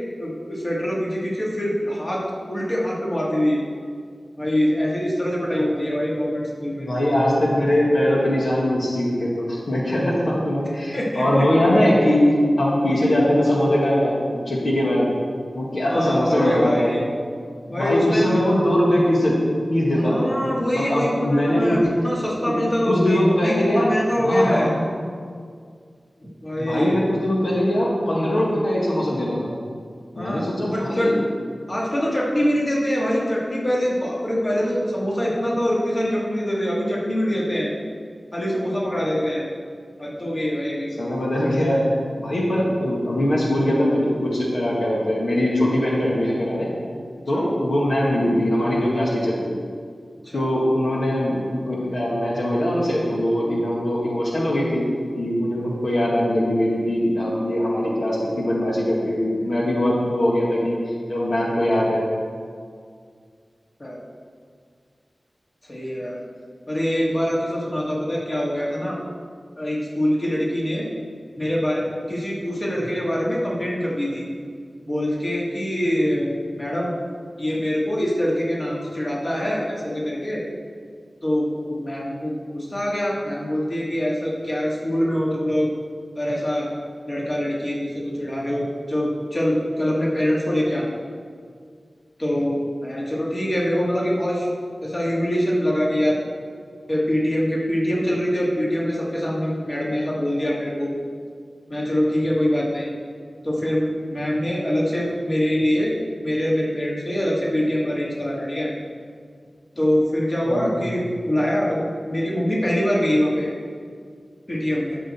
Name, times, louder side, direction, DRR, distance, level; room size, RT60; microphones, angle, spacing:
voice 1, 0.2-2.2 2.5-3.6 4.4-6.9 10.9-11.5 15.9-17.0 17.7-18.3 19.9-24.7 26.4-27.0 30.2-30.4 30.7-31.1 31.7-37.7 38.3-39.4 40.0-41.0 47.3-47.5 50.2-50.4 63.8-64.0 65.7-66.2 66.7-69.0 69.6-70.9 71.3-74.2 74.9-76.9 77.4-80.4 81.2-85.7 86.2-86.7 87.1-90.9 92.2-94.5 94.8-96.2 96.9-100.9 101.7-102.9 103.4-105.9 106.2-108.7 109.8-113.5 114.5-115.0, equal, 35° left, -5 dB, 2.0 m, -24 dB
voice 2, 6.8-14.1 14.5-15.1 15.5-16.9 17.7-19.4 19.7-20.3 20.7-21.9 22.5-22.6 22.9-23.9 24.2-24.7 26.6-29.5 30.2-31.1 34.6-34.7 35.2-35.3 41.0-41.9 42.2-46.7 47.3-49.5 50.3-54.8 55.1-60.8 61.1-62.1 110.5-110.9, left 1 dB, 75° left, -4 dB, 1.7 m, -21 dB
12.0 x 6.2 x 4.4 m, 2.1 s
wide cardioid pair, 85°, 0 cm